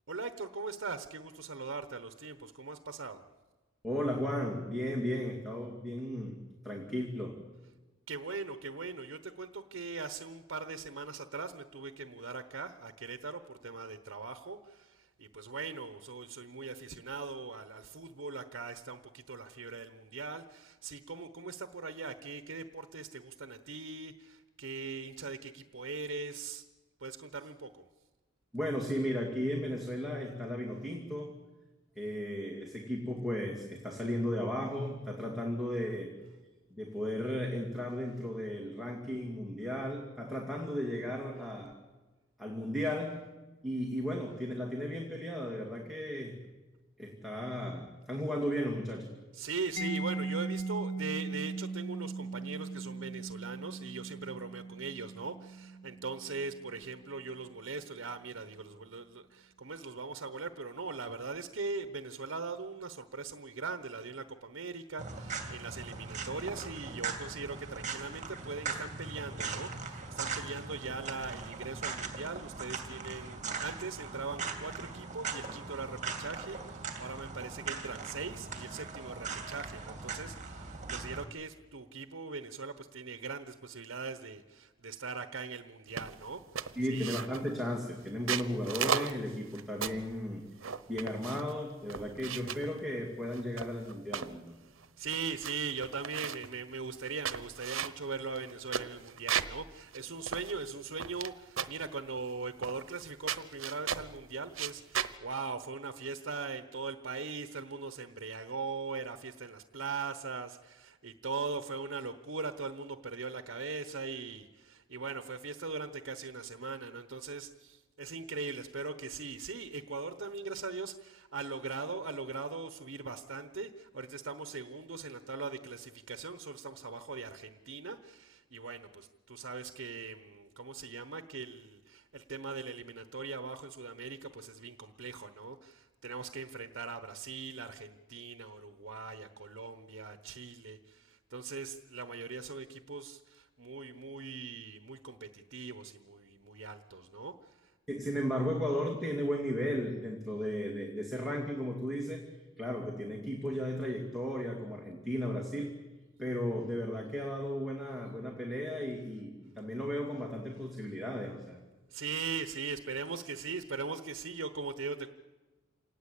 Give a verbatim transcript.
Hola Héctor, ¿cómo estás? Qué gusto saludarte a los tiempos. ¿Cómo has pasado? Hola Juan, bien, bien, he estado bien tranquilo. Qué bueno, qué bueno. Yo te cuento que hace un par de semanas atrás me tuve que mudar acá, a Querétaro, por tema de trabajo. Y pues bueno, soy, soy muy aficionado al, al fútbol. Acá está un poquito la fiebre del mundial. Sí, ¿cómo, cómo está por allá? ¿Qué, qué deportes te gustan a ti? ¿Qué hincha de qué equipo eres? ¿Puedes contarme un poco? Bueno, sí, mira, aquí en Venezuela está la Vinotinto. Eh, ese equipo pues está saliendo de abajo, está tratando de, de poder entrar dentro del ranking mundial, está tratando de llegar a- al mundial y, y bueno, tiene, la tiene bien peleada, de verdad que está, están jugando bien los muchachos. Sí, sí, bueno, yo he visto, de, de hecho tengo unos compañeros que son venezolanos y yo siempre bromeo con ellos, ¿no? Entonces, por ejemplo, yo los molesto, le, ah, mira, digo, los, los- ¿cómo es? Los vamos a golear, pero no, la verdad es que Venezuela ha dado una sorpresa muy grande, la dio en la Copa América, en las eliminatorias y yo considero que tranquilamente pueden, están peleando, ¿no? Están peleando ya la- el ingreso al mundial, ustedes tienen, antes entraban cuatro equipos y el quinto era repechaje, ahora me parece que entran seis y el séptimo es repechaje, ¿no? Entonces, considero que tu equipo Venezuela pues tiene grandes posibilidades de, de estar acá en el mundial, ¿no? Y tiene Sí, bastante chance, tienen buenos jugadores, el equipo está bien, bien armado, de verdad que yo espero que puedan llegar al mundial. sí, sí, yo también me, me- me gustaría, me gustaría mucho verlo a Venezuela en el mundial, ¿no? Es un sueño, es un sueño. Mira, cuando Ecuador clasificó por primera vez al mundial, pues, wow, fue una fiesta en todo el país, todo el mundo se embriagó, era fiesta en las plazas y todo, fue una locura, todo el mundo perdió la cabeza y, y bueno, fue fiesta durante casi una semana, ¿no? Entonces, es increíble, espero que sí. Sí, Ecuador también, gracias a Dios, ha logrado, ha logrado subir bastante. Ahorita estamos segundos en la tabla de clasificación, solo estamos abajo de Argentina. Y bueno, pues tú sabes que, mm, ¿cómo se llama? Que el, el tema de la eliminatoria abajo en Sudamérica, pues es bien complejo, ¿no? Tenemos que enfrentar a Brasil, a Argentina, a Uruguay, a Colombia, a Chile. Entonces, la mayoría son equipos muy, muy, muy competitivos y muy, muy altos, ¿no? Eh, Sin embargo, Ecuador tiene buen nivel dentro de, de- de ese ranking, como tú dices. Claro que tiene equipos ya de trayectoria, como Argentina, Brasil, pero de verdad que ha dado buena, buena pelea y, y también lo veo con bastantes posibilidades. O sea, Sí, sí, esperemos que sí, esperemos que sí. Yo como te digo, te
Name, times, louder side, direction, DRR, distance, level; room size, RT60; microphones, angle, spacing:
voice 1, 0.1-3.3 8.1-26.6 27.0-27.8 49.3-87.2 94.7-147.7 161.9-165.1, right 4 dB, 65° right, 10 dB, 1.0 m, -40 dB
voice 2, 3.8-6.4 6.6-7.4 28.5-31.3 32.0-36.1 36.7-41.7 42.4-43.2 43.6-46.4 47.0-49.1 86.8-90.5 90.9-94.6 147.9-152.3 152.6-155.7 156.2-161.6, equal, ahead, -1 dB, 2.5 m, -35 dB
Mallet percussion, 49.8-57.3, right 3 dB, 60° left, 1.6 m, -39 dB
sound 1, 65.0-81.2, right 4 dB, 40° right, 2.4 m, -40 dB
sound 2, 86.0-86.2 86.6-87.5 88.1-90.1 90.6-91.5 91.9-92.7 93.3-94.3 94.8-94.9 95.1-95.5 95.8-96.5 97.0-99.6 99.9-100.0 100.3-101.3 101.6-101.9 102.6-103.0 103.3-104.1 104.5-105.1, right 8 dB, 90° right, 1.0 m, -36 dB
27.5 x 18.5 x 8.4 m, 1.2 s
head